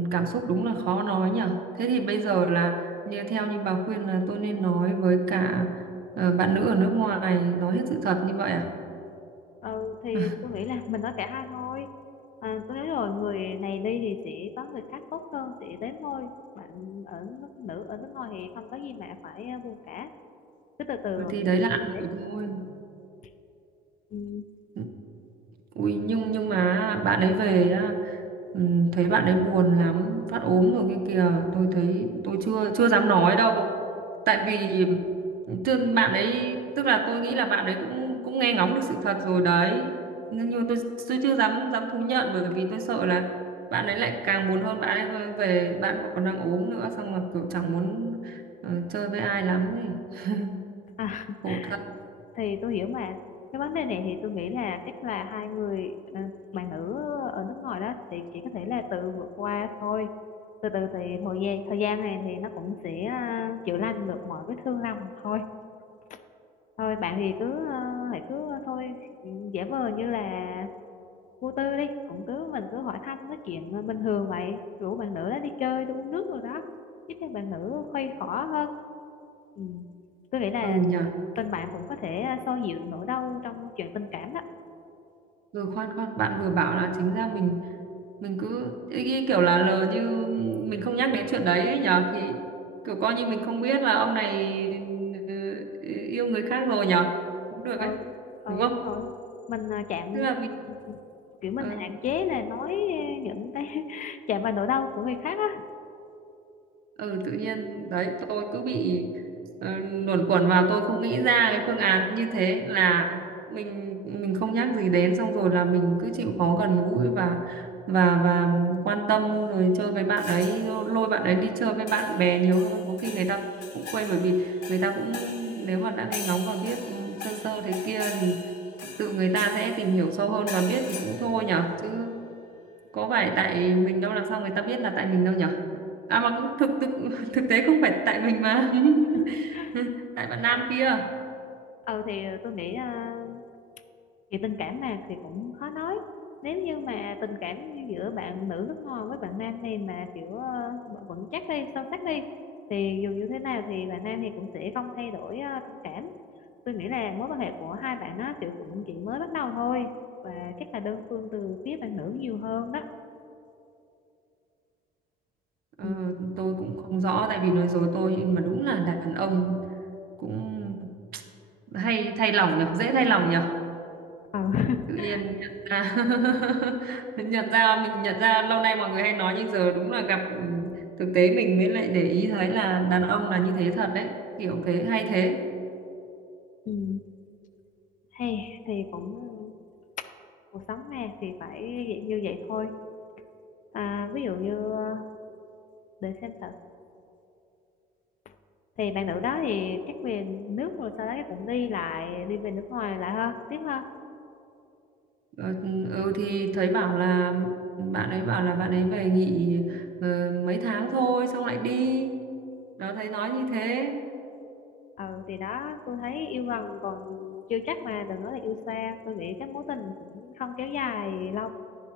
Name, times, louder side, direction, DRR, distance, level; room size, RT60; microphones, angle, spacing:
voice 1, 0.0-2.8 3.1-5.7 6.2-8.6 10.1-10.3 21.2-22.7 24.8-24.9 25.8-28.2 28.5-33.7 34.3-35.0 35.5-39.9 40.3-43.3 43.7-50.6 51.4-51.8 80.6-81.1 85.5-87.6 88.2-92.4 92.8-97.1 97.6-97.9 98.5-98.7 100.1-100.5 101.6-101.8 107.0-109.1 109.6-113.2 113.5-123.4 123.7-128.4 128.8-132.1 132.9-135.6 136.1-141.1 165.8-169.6 170.2-171.2 171.7-173.5 174.9-184.1 184.4-185.4 205.4-207.5 207.8-212.2 212.8-214.0, right 5 dB, 65° right, 5 dB, 0.8 m, -25 dB
voice 2, 9.6-11.9 12.4-20.1 20.8-21.5 21.9-22.0 24.1-24.4 51.0-51.8 52.3-53.2 53.5-60.1 60.6-65.4 66.1-66.2 66.8-70.7 71.4-76.6 77.2-78.7 79.6-79.8 80.3-80.8 81.2-84.4 97.8-98.1 98.4-99.1 99.5-101.0 101.4-105.6 139.5-139.8 140.5-140.6 141.9-143.4 144.3-146.0 146.4-152.3 152.7-156.1 156.7-159.9 160.2-162.8 165.8-166.0 174.3-175.2 186.7-187.0 188.1-189.5 190.0-190.1 190.5-192.7 193.7-195.0 196.0-196.5 198.8-203.9 215.0-221.5, left 7 dB, 50° left, 10 dB, 0.5 m, -32 dB
sound 1, 120.2-121.0 121.9-132.1, left 6 dB, 70° left, 1.1 m, -41 dB
10.5 x 9.9 x 2.9 m, 2.8 s
cardioid pair, 110°, 17 cm